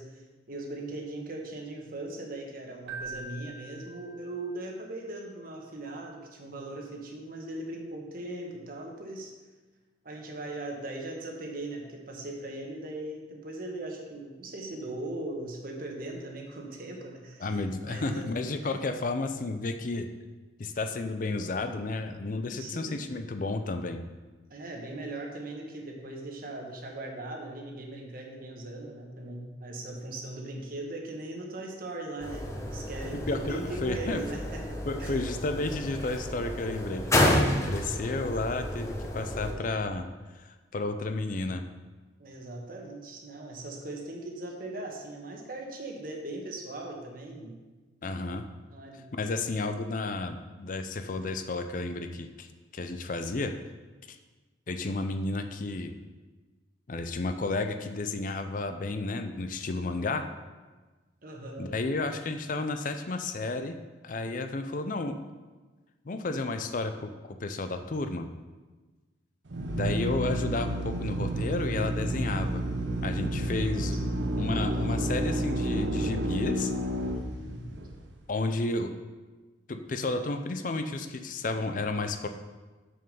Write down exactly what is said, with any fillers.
E os brinquedinhos que eu tinha de infância, daí que era uma coisa minha mesmo, eu daí eu acabei dando pro meu afilhado, que tinha um valor afetivo, mas ele brincou um tempo e tal, depois a gente vai, já- daí já desapeguei, né, porque passei para ele, daí depois ele, acho que, não sei se doou, ou se foi perdendo também com o tempo, né, Ah, mas, mas, mas de qualquer forma, assim, ver que está sendo bem usado, né? Não deixa de ser um sim. sentimento bom também. É, bem melhor também do que depois deixar, deixar guardado ali, ninguém brincando, ninguém usando, né? Também essa função do brinquedo é que nem no Toy Story lá, né? Eles O querem que pior que eu- brinquem foi, com eles, né? foi, foi justamente de Toy Story que eu lembrei. Cresceu lá, teve que passar para para outra menina. Exatamente. Não, essas coisas tem que desapegar, assim. É mais cartinha, que daí é bem pessoal e também Aham. não é. Mas assim, algo na. Da, você falou da escola que eu lembrei que, que, que a gente fazia. Eu tinha uma menina que. Aliás, tinha uma colega que desenhava bem, né? No estilo mangá. Aham. Daí eu acho que a gente estava na sétima série. Aí ela me falou: Não, vamos fazer uma história com, com o pessoal da turma. Daí eu ajudava um pouco no roteiro e ela desenhava. A gente fez uma, uma série assim de, de gibis, onde o pessoal da turma, principalmente os que estavam, eram mais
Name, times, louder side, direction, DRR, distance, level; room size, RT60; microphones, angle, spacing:
voice 1, 0.0-9.3 10.0-17.5 17.8-18.8 22.6-23.1 24.5-34.6 35.0-35.4 39.5-39.7 42.2-47.5 48.7-49.2 61.2-61.7 69.7-70.3 73.5-74.0 77.4-77.9, right 2 dB, 50° right, 1 dB, 1.3 m, -39 dB
Keyboard (musical), 2.9-4.7, right 3 dB, 90° right, 1.2 m, -43 dB
voice 2, 17.4-20.1 20.6-24.0 33.3-34.2 34.9-40.1 40.3-41.6 48.0-48.5 49.1-53.5 54.1-54.2 54.7-55.9 56.9-60.2 61.6-63.7 64.0-65.2 66.1-68.3 69.7-72.6 73.0-74.0 74.4-76.7 78.3-78.9 79.7-82.3, left 3 dB, 45° left, 7 dB, 0.5 m, -32 dB
sound 1, 32.2-39.5, left 1 dB, 15° left, 0.8 m, -30 dB
Drill, 69.5-78.1, right 1 dB, 75° right, 0.9 m, -30 dB
6.8 x 6.3 x 5.4 m, 1.3 s
head